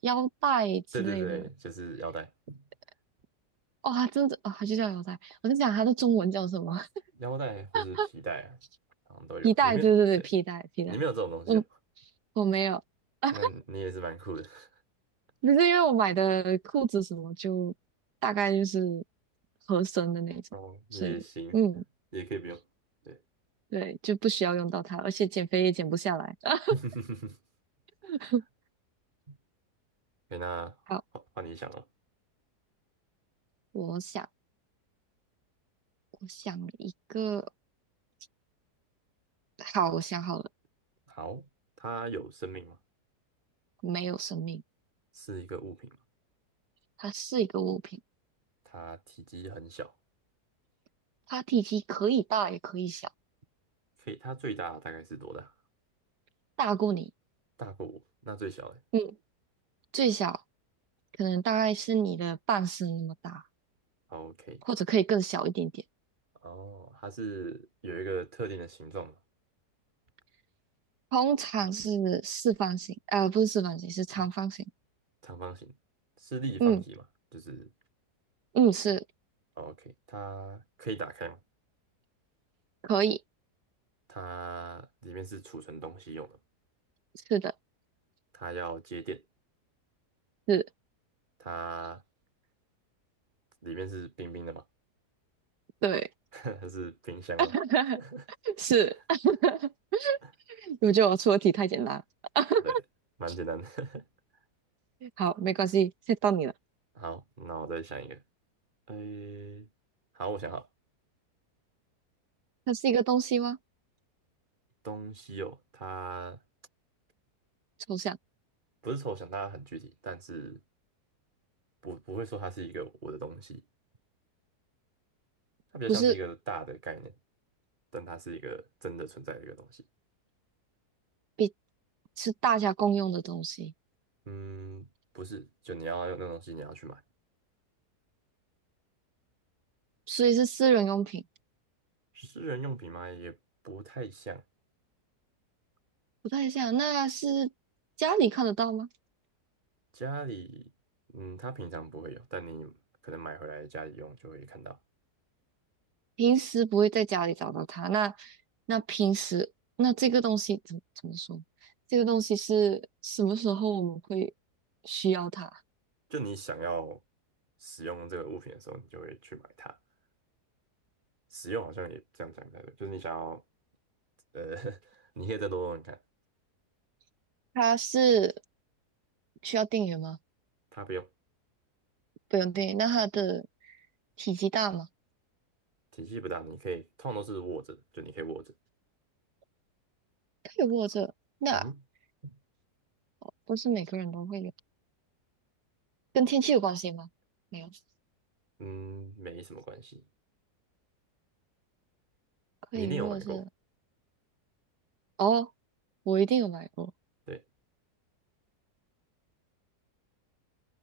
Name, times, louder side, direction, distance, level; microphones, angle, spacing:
voice 1, 0.0-1.4 3.8-6.9 7.7-8.1 9.4-10.9 11.5-11.6 12.4-12.8 13.2-13.4 15.4-17.7 18.2-19.0 19.7-20.4 20.9-21.1 21.5-21.8 23.7-26.8 28.0-28.4 30.9-31.0 33.7-34.3 36.2-37.5 39.6-40.4 43.8-44.6 47.0-48.0 51.3-53.1 56.6-57.1 58.9-59.1 59.9-60.4 61.2-63.4 64.7-65.8 71.1-74.6 76.6-76.8 78.5-79.0 82.9-83.2 87.3-87.5 90.5-90.7 95.8-96.1 97.4-98.0 98.5-100.2 100.5-102.0 102.4-102.8 105.0-106.5 112.7-113.6 117.9-118.2 125.9-126.1 131.4-131.5 132.2-133.7 140.1-141.2 146.3-147.5 148.0-148.9 156.2-158.4 158.7-159.5 159.8-161.4 161.9-164.3 164.8-165.5 177.6-178.3 179.4-180.2 182.3-183.4 184.2-184.9 190.4-191.1 191.4-191.7 193.5-194.5 196.1-197.1 197.5-197.7 202.7-203.4 205.2-205.5 206.1-206.9, right 8 dB, 80° right, 1.9 m, -27 dB
voice 2, 0.9-2.6 7.1-8.6 9.1-9.9 10.2-10.3 10.9-11.6 13.3-14.7 20.5-21.6 22.1-22.6 23.1-23.2 26.7-27.4 28.0-28.1 29.3-29.4 30.3-30.8 31.1-31.9 41.1-41.5 41.8-42.8 45.1-46.0 48.7-49.9 54.0-55.5 57.6-58.8 64.1-64.6 66.4-69.1 75.2-75.8 76.2-77.0 77.3-77.7 79.6-81.4 84.1-86.4 88.3-89.2 91.4-92.0 93.6-94.6 96.3-97.5 98.0-98.2 100.2-100.3 102.6-102.8 103.2-104.0 107.0-108.2 108.9-109.7 110.1-110.7 114.8-116.4 118.8-120.6 121.8-123.6 125.7-127.1 127.9-129.8 134.3-134.9 135.1-137.0 142.1-143.4 143.6-144.4 149.9-150.7 151.1-152.8 153.0-154.8 166.1-167.0 167.6-169.8 171.3-173.4 174.3-176.0 180.7-181.1 185.9-188.5 191.5-191.8 192.2-192.4 198.6-200.0 202.7-203.4 207.3-207.4, right 4 dB, 30° right, 2.3 m, -38 dB
omnidirectional pair, 1.7 m